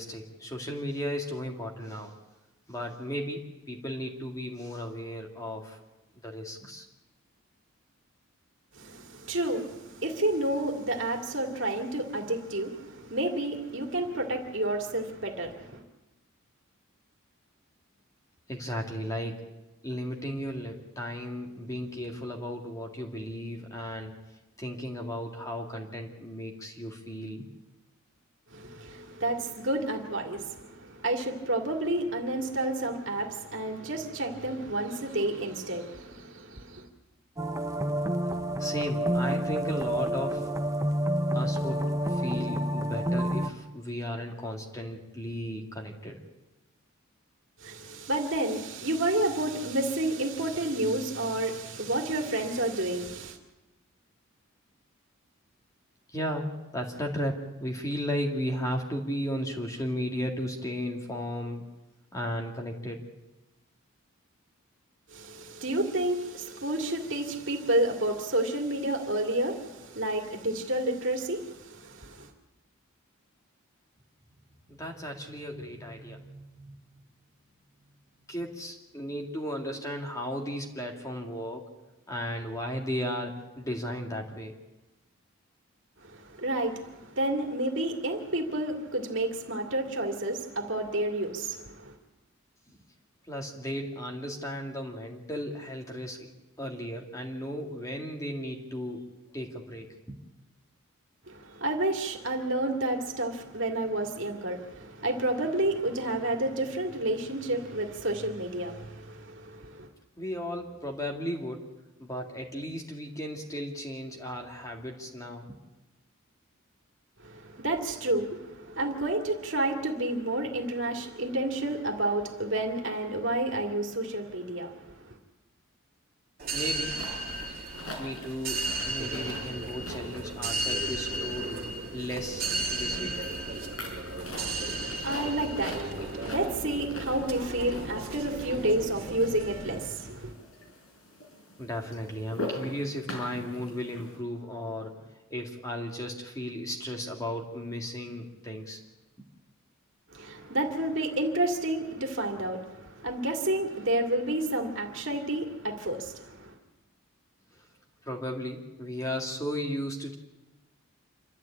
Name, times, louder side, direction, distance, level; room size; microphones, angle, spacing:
voice 1, 0.0-2.1 2.7-5.8 6.2-6.9 18.5-19.4 19.8-24.1 24.6-27.5 38.6-40.6 41.3-46.2 56.1-61.6 62.1-63.0 74.7-76.8 78.3-81.6 82.1-84.6 92.7-92.8 93.3-96.3 96.6-99.0 99.3-100.2 110.2-111.7 112.0-115.5 126.5-127.0 128.0-131.6 131.9-133.3 141.6-148.8 157.5-157.7 158.0-160.1, equal, 15° left, 2.1 m, -35 dB
voice 2, 8.7-15.8 28.5-36.9 47.6-53.4 65.1-72.3 86.0-91.9 101.3-109.9 117.2-125.2 134.2-140.3 150.1-156.5, right 1 dB, 60° right, 2.3 m, -30 dB
sound 1, 37.4-43.5, equal, 15° right, 0.8 m, -29 dB
sound 2, 126.4-139.9, right 2 dB, 45° right, 2.7 m, -35 dB
sound 3, 126.7-144.2, left 1 dB, 75° left, 5.7 m, -43 dB
27.5 x 12.5 x 8.6 m
head